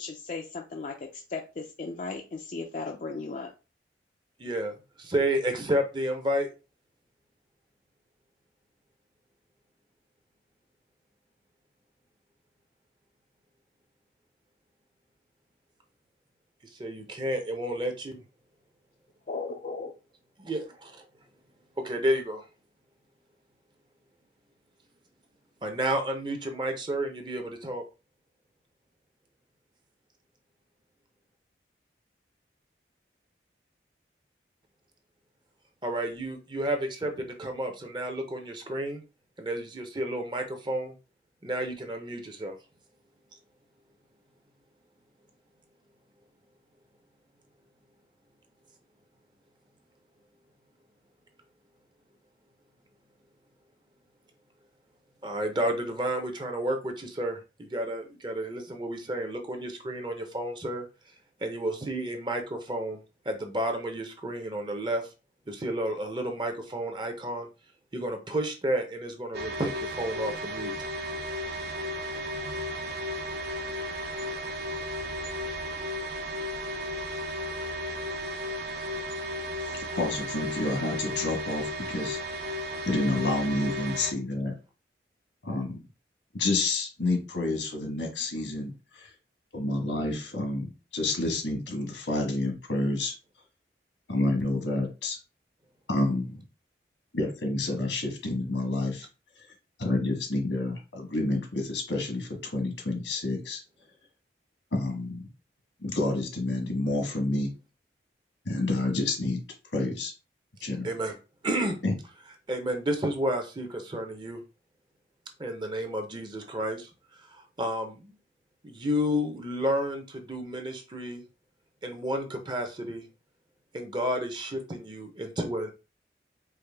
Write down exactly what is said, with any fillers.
should say something like accept this invite and see if that'll bring you up. Yeah. Say accept the invite. You say you can't, it won't let you. Yeah. Okay, there you go. All right, now unmute your mic, sir, and you'll be able to talk. All right, you, you have accepted to come up, so now look on your screen, and as you'll see a little microphone. Now you can unmute yourself. All right, Doctor Divine, we're trying to work with you, sir. You gotta gotta listen to what we're saying. Look on your screen on your phone, sir, and you will see a microphone at the bottom of your screen on the left. You'll see a little a little microphone icon. You're gonna push that, and it's gonna take your phone off of mute. Apostle Cynthia, I had to drop off because they didn't allow me even to see that. Um, just need prayers for the next season of my life. Um, just listening through the five a m prayers, um, I know that um, there are things that are shifting in my life, and I just need an agreement with, especially for twenty twenty-six. Um, God is demanding more from me, and I just need praise. Amen. Amen. Amen. This is what I see concerning you. In the name of Jesus Christ, um, you learn to do ministry in one capacity, and God is shifting you into a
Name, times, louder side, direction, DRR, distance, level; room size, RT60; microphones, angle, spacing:
voice 1, 0.0-3.5 19.3-19.9, left 4 dB, 45° left, 1 dB, 0.4 m, -36 dB
voice 2, 4.4-4.7 5.0-6.5 16.8-18.2 20.4-20.9 21.8-22.4 25.6-27.8 35.8-39.0 39.4-40.9 41.4-42.5 55.2-60.8 61.4-63.0 63.3-65.0 65.5-67.5 67.9-70.7 110.8-111.1 111.4-111.8 112.5-114.4 115.4-116.9 117.6-118.0 118.6-121.2 121.8-123.0 123.7-125.7, right 1 dB, 25° right, 5 dB, 0.7 m, -31 dB
sound 1, 69.3-84.1, equal, 65° right, 0.7 m, -34 dB
voice 3, 79.7-82.2 82.9-84.5 85.4-85.8 86.3-89.1 89.5-93.1 94.1-95.2 95.9-96.5 97.1-99.1 99.8-103.6 104.7-105.3 105.8-107.5 108.4-109.4 109.7-110.1 110.6-110.9 111.8-111.9, left 2 dB, 90° left, 3 dB, 1.3 m, -29 dB
4.7 x 2.2 x 3.4 m, 0.30 s
head